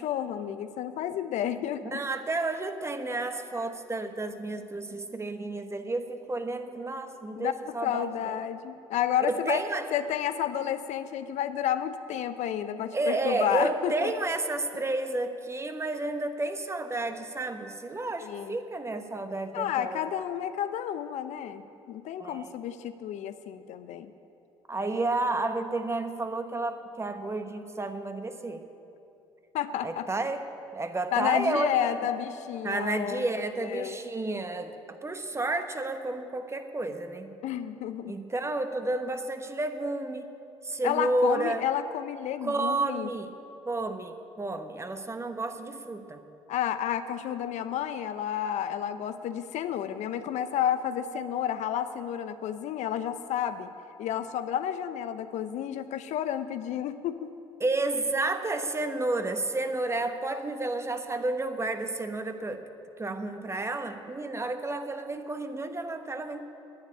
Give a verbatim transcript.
cachorro, amiga, você não faz ideia. Não, até hoje eu tenho, né, as fotos da, das minhas duas estrelinhas ali, eu fico olhando, nossa, me deu saudade. saudade. Agora você, tenho... vai, você tem essa adolescente aí que vai durar muito tempo ainda pra te perturbar. É, eu tenho essas três aqui, mas eu ainda tenho saudade, sabe? Se, lógico, Sim. fica, né, saudade. Ah, cada uma é cada uma, né? Não tem como é. substituir assim também. Aí a, a veterinária falou que, ela, que a gordinha precisava emagrecer. Aí tá, é, tá, tá na eu, dieta, bichinha. Tá na dieta, bichinha. Por sorte, ela come qualquer coisa, né? Então, eu tô dando bastante legume, cenoura. Ela come, ela come legume? Come, come, come. Ela só não gosta de fruta. A, a cachorra da minha mãe, ela, ela gosta de cenoura. Minha mãe começa a fazer cenoura, ralar cenoura na cozinha, ela já sabe. E ela sobe lá na janela da cozinha e já fica chorando, pedindo. Exata, cenoura. Cenoura, ela pode me ver, ela já sabe onde eu guardo a cenoura pra, que eu arrumo pra ela. Menina, na hora que ela vê, ela vem correndo de onde ela tá, ela vem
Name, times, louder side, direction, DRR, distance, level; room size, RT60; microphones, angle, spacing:
voice 1, 0.0-2.0 7.4-9.6 9.9-14.1 14.7-14.8 18.2-18.6 19.5-24.1 29.5-30.1 31.1-33.3 33.7-34.0 37.4-38.2 40.8-43.1 46.5-53.7 54.0-57.3, left 10 dB, 60° left, 11 dB, 0.7 m, -31 dB
voice 2, 1.8-8.1 9.3-9.9 12.9-20.0 22.2-22.5 24.7-28.6 29.8-30.4 30.7-31.9 32.6-34.8 35.0-37.3 38.1-40.3 40.6-41.6 42.4-43.3 43.7-46.2 57.6-62.6 63.0-66.4, right 2 dB, 20° right, 7 dB, 1.2 m, -31 dB
10.5 x 9.7 x 9.9 m, 2.8 s
hypercardioid pair, 60°, 13 cm